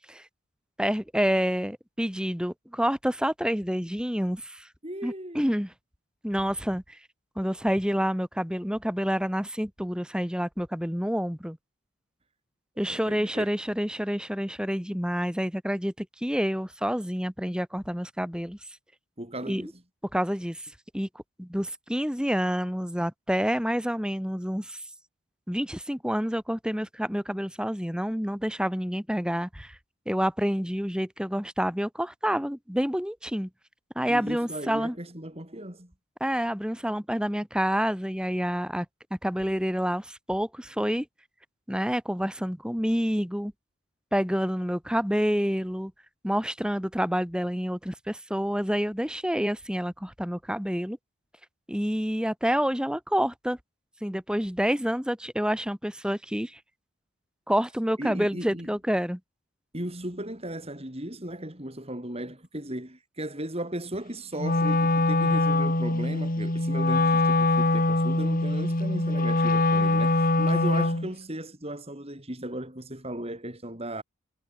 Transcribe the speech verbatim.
Per- é, pedido, corta só três dedinhos. Nossa, quando eu saí de lá, meu cabelo, meu cabelo era na cintura, eu saí de lá com meu cabelo no ombro. Eu chorei, chorei, chorei, chorei, chorei, chorei demais. Aí tu acredita que eu, sozinha, aprendi a cortar meus cabelos. Por causa E disso. por causa disso. E co- dos quinze anos até mais ou menos uns vinte e cinco anos eu cortei meus, ca- meu cabelo sozinha. Não, não deixava ninguém pegar. Eu aprendi o jeito que eu gostava e eu cortava bem bonitinho. Aí abri E um isso aí é salão, questão da confiança. é, abri um salão perto da minha casa e aí a, a, a cabeleireira lá aos poucos foi, né, conversando comigo, pegando no meu cabelo, mostrando o trabalho dela em outras pessoas. Aí eu deixei assim ela cortar meu cabelo e até hoje ela corta. Assim, depois de dez anos eu, ti- eu achei uma pessoa que corta o meu E, cabelo do jeito que e, eu quero. E o super interessante disso, né, que a gente começou falando do médico, quer dizer, que às vezes uma pessoa que sofre e que tem que resolver um problema, porque esse meu dentista que eu fui ter consulta, eu não tenho nenhuma experiência negativa com ele, né? Mas eu acho que eu sei a situação do dentista, agora que você falou, é a questão da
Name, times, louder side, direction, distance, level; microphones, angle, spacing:
voice 1, 0.8-4.7 5.0-5.7 6.2-7.0 7.4-11.6 12.8-18.6 19.5-19.7 20.1-21.1 21.4-24.8 25.5-29.8 30.1-33.5 34.0-34.9 36.2-38.9 39.2-41.1 41.7-43.5 44.1-45.9 46.2-51.0 51.7-53.6 54.0-56.6 57.5-59.2, equal, 5° right, 2.6 m, -28 dB
voice 2, 4.8-5.6 12.9-13.5 19.2-19.8 34.1-35.9 58.0-58.7 59.7-74.0, right 1 dB, 25° right, 4.7 m, -36 dB
Wind instrument woodwind instrument, 64.4-71.1, left 2 dB, 40° left, 1.9 m, -23 dB
head